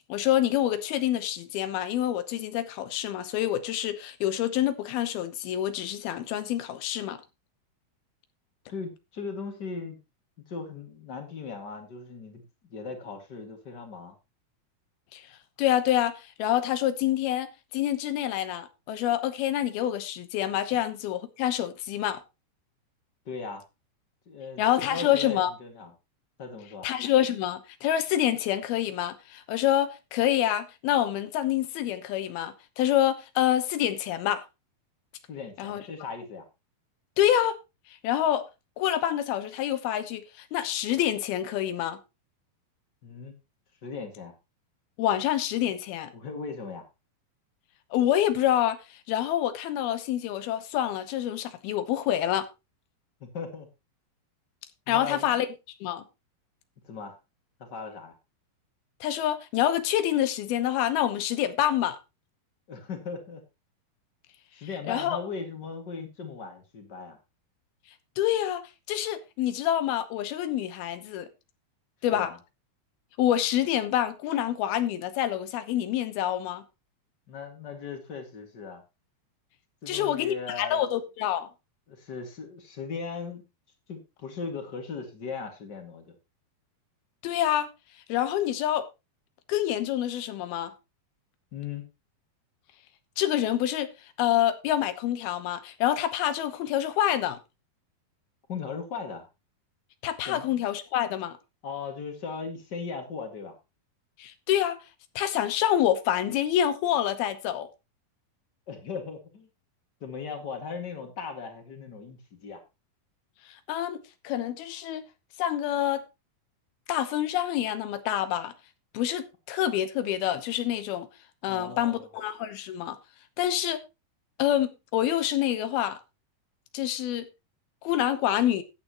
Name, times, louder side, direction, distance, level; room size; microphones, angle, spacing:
voice 1, 0.1-7.2 15.1-15.2 15.6-22.2 24.6-25.5 26.8-34.4 35.6-35.8 37.2-37.6 38.0-38.4 38.8-42.0 45.0-46.1 47.9-48.8 49.1-52.5 54.9-55.5 55.8-56.0 59.0-62.0 64.9-65.2 68.2-71.3 72.0-72.3 73.2-76.6 79.9-81.5 87.2-87.7 88.1-88.9 89.5-90.7 93.2-93.9 94.2-97.4 100.0-101.4 104.2-104.8 105.2-107.7 113.7-115.0 115.4-116.0 116.9-118.5 118.9-121.1 121.4-123.0 123.4-123.8 124.4-126.0 126.7-127.3 127.8-128.6, left 12 dB, 85° left, 2.9 m, -27 dB
voice 2, 8.7-10.0 10.5-12.4 12.7-14.2 23.3-23.6 24.3-25.9 26.4-26.9 35.3-36.4 43.0-43.3 43.8-44.4 46.1-46.9 53.2-53.7 54.9-55.3 56.8-57.2 57.6-58.2 62.7-63.4 64.5-67.2 72.1-72.4 77.3-78.8 79.8-80.9 81.9-83.4 83.9-86.1 91.5-91.9 98.5-99.3 100.3-100.6 101.6-103.6 108.7-109.5 110.0-112.6 121.5-122.1, left 5 dB, 35° left, 1.9 m, -38 dB
14.0 x 9.1 x 2.9 m
omnidirectional pair, 4.3 m